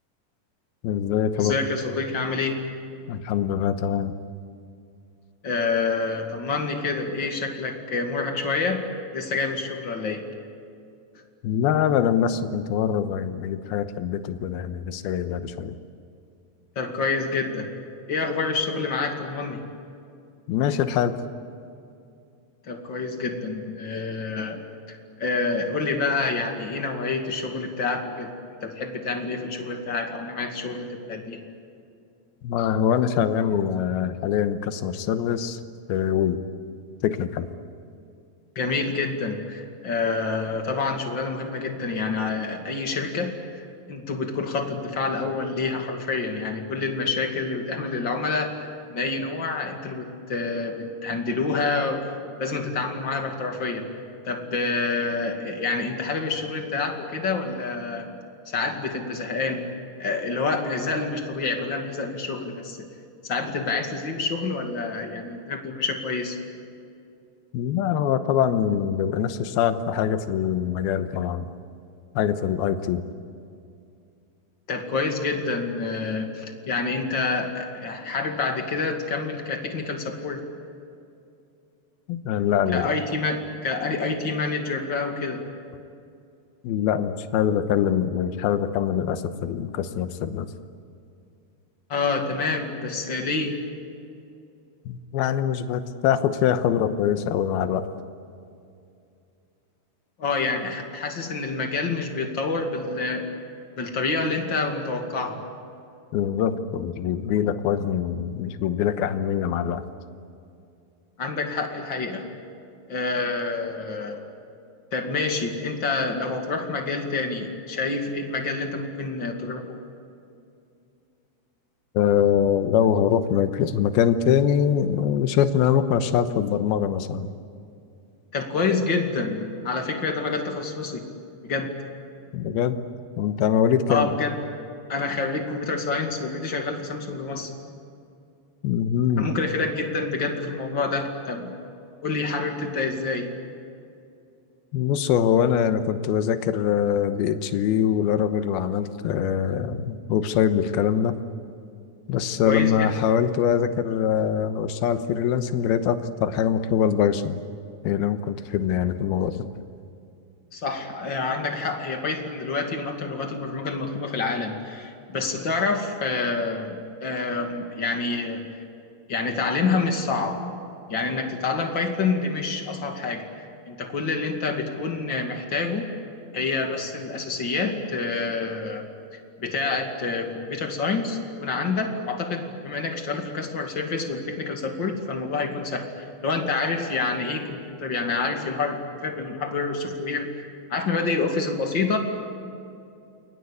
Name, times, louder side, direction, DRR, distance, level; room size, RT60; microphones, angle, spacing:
voice 1, 0.8-1.5 3.1-4.1 11.4-15.7 20.5-21.2 32.4-35.6 35.9-36.4 37.0-37.5 67.5-71.5 72.2-73.0 82.1-82.9 86.6-90.5 94.9-97.9 106.1-109.8 121.9-127.3 132.3-132.8 133.2-134.1 138.6-139.3 144.7-151.1 152.1-157.4 157.8-159.4, left 9 dB, 75° left, 10 dB, 2.7 m, -23 dB
voice 2, 1.4-2.7 5.4-8.9 9.1-10.3 16.8-17.7 18.1-19.6 22.6-24.6 24.9-28.3 28.6-31.4 38.6-53.9 54.2-58.1 58.5-59.7 60.0-62.8 63.2-66.4 74.7-80.5 82.7-85.4 91.9-93.6 100.2-103.3 103.8-105.4 111.2-112.2 112.9-114.3 114.9-119.8 128.3-131.0 131.4-131.7 133.9-134.4 134.9-137.5 139.2-141.5 142.0-143.3 152.4-152.9 160.5-168.4 169.1-170.4 170.9-175.9 176.3-178.8 179.1-190.3 190.7-192.0, left 4 dB, 35° left, 3 dB, 2.2 m, -27 dB
29.5 x 22.0 x 8.4 m, 2.5 s
omnidirectional pair, 5.0 m